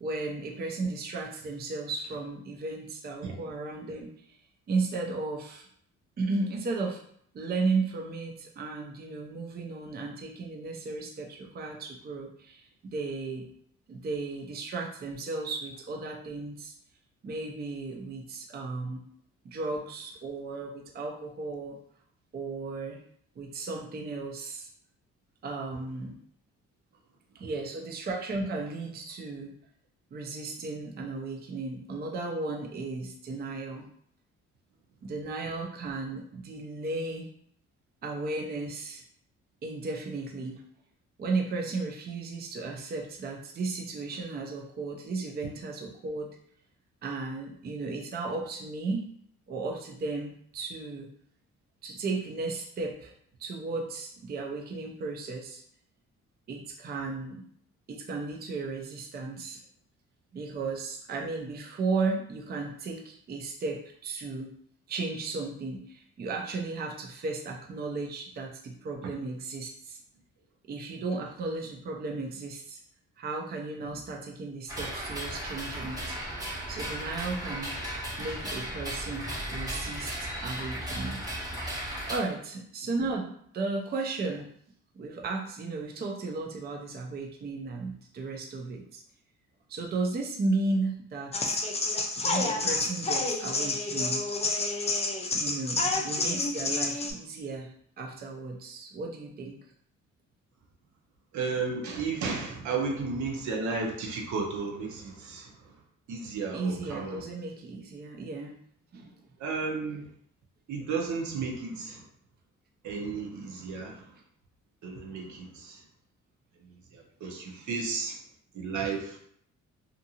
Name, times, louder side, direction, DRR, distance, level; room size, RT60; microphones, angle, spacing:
voice 1, 0.0-4.1 4.7-5.7 6.2-7.0 7.3-13.5 13.9-16.7 17.2-19.0 19.4-21.8 22.3-23.0 23.4-24.7 25.4-26.2 27.4-29.5 30.1-33.9 35.0-37.3 38.0-39.0 39.6-40.6 41.2-46.4 47.0-49.1 49.5-51.1 51.8-53.1 53.4-55.6 56.5-57.5 57.9-59.6 60.3-64.5 64.9-70.0 70.7-72.8 73.2-76.1 76.7-77.8 78.2-81.2 82.1-84.5 85.0-89.0 89.7-91.6 92.2-94.2 95.3-97.7 98.0-99.6 106.5-108.6 108.9-109.1, right 3 dB, 35° right, 1 dB, 0.5 m, -34 dB
sound 1, 74.7-82.2, right 1 dB, 10° right, 0.8 m, -36 dB
sound 2, 91.3-97.1, left 3 dB, 20° left, 0.4 m, -29 dB
voice 2, 101.3-105.7 106.1-107.2 109.4-110.1 110.7-112.0 112.8-114.1 114.8-115.8 116.6-118.2 118.5-119.2, right 4 dB, 70° right, 1 dB, 0.7 m, -33 dB
2.5 x 2.5 x 2.7 m, 0.65 s
cardioid pair, 90°, 30 cm